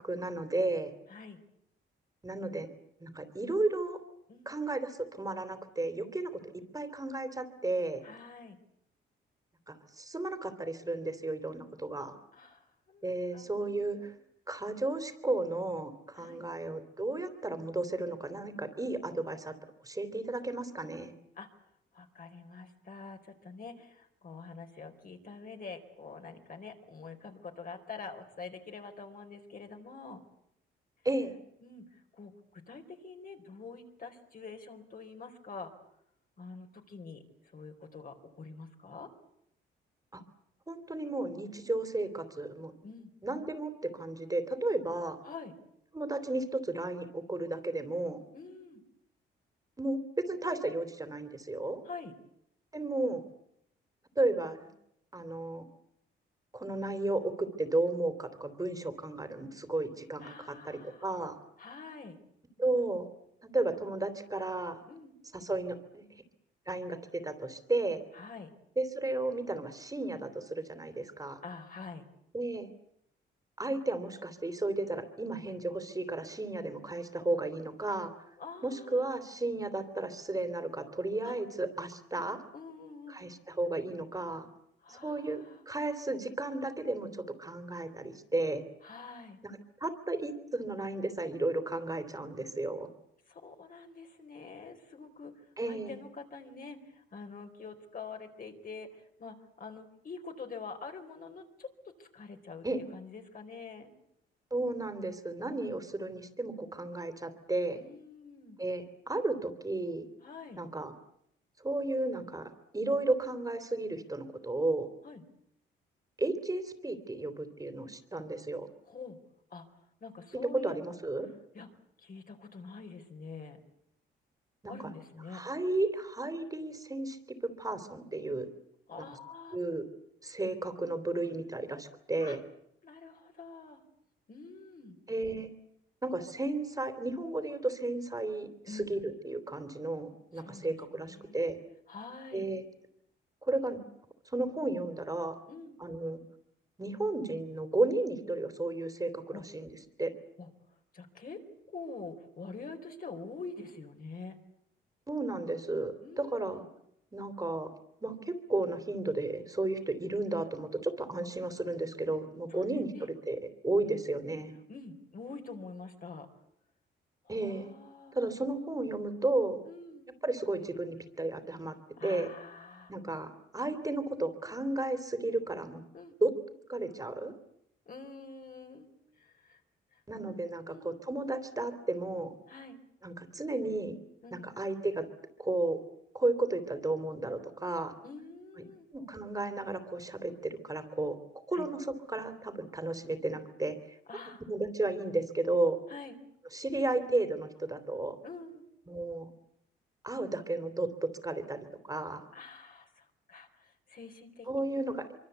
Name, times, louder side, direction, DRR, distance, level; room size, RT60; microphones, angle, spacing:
voice 1, 0.0-0.9 2.2-2.7 3.0-4.0 4.4-6.3 6.7-8.0 9.7-12.1 13.0-14.1 14.5-19.5 19.8-21.1 31.0-31.3 40.1-40.2 40.7-42.7 43.2-45.2 45.9-48.2 49.8-51.8 52.7-53.2 54.1-54.7 55.1-55.6 56.5-61.4 62.6-63.1 63.4-64.8 65.3-66.1 66.7-68.0 68.7-71.4 72.3-72.7 73.6-78.1 78.6-82.4 83.1-84.5 84.9-88.6 89.4-89.5 89.8-92.9 95.6-96.0 102.6-102.8 104.5-107.8 108.6-110.0 110.6-110.9 111.6-114.9 116.2-118.7 120.5-121.3 124.6-124.9 125.3-128.5 129.5-129.9 130.2-132.4 135.1-135.5 136.0-141.6 142.3-142.6 143.4-143.8 144.3-145.4 145.8-146.2 146.8-149.7 150.0-150.1 155.1-156.6 157.1-157.7 158.0-164.5 167.3-167.7 168.1-169.6 170.2-171.8 172.0-172.3 172.9-175.8 176.2-176.3 176.7-177.3 180.1-182.3 183.0-184.0 184.3-185.0 185.4-185.8 186.1-187.9 188.9-191.2 191.5-194.0 194.5-195.8 196.5-198.2 198.9-199.3 200.0-200.9 201.2-202.3 204.5-205.1, right 2 dB, 20° right, 8 dB, 3.3 m, -33 dB
voice 2, 1.1-1.4 4.3-4.5 8.0-8.6 12.3-14.1 16.1-16.5 19.1-19.2 21.4-21.5 21.9-30.2 31.6-35.7 36.4-37.2 37.5-39.1 42.8-43.1 45.2-45.5 48.3-48.8 51.8-52.1 60.2-61.0 61.6-62.2 64.9-65.1 68.1-68.5 71.4-72.0 78.4-79.0 81.2-81.3 82.5-83.2 84.8-85.6 88.8-89.4 93.3-95.4 95.7-102.7 102.9-103.9 107.7-108.6 110.2-110.6 115.0-115.2 118.8-119.2 119.5-120.8 121.5-121.7 122.0-123.6 124.7-125.4 128.9-129.6 132.2-132.4 132.8-133.8 134.3-135.0 138.7-138.9 140.3-141.4 141.9-142.5 145.5-145.8 149.3-149.4 150.4-150.5 150.9-151.4 151.7-154.4 156.0-156.7 162.5-163.1 163.8-164.0 164.7-166.3 167.4-168.2 169.6-170.1 172.0-172.9 175.9-176.1 177.9-178.9 179.2-179.6 179.9-180.4 180.6-181.0 182.5-182.8 184.2-184.5 188.0-188.9 191.5-191.7 194.1-194.4 195.9-196.2 198.2-198.6 202.3-204.8, left 4 dB, 45° left, 4 dB, 4.3 m, -46 dB
25.0 x 24.0 x 8.3 m, 0.75 s
cardioid pair, 90°, 20 cm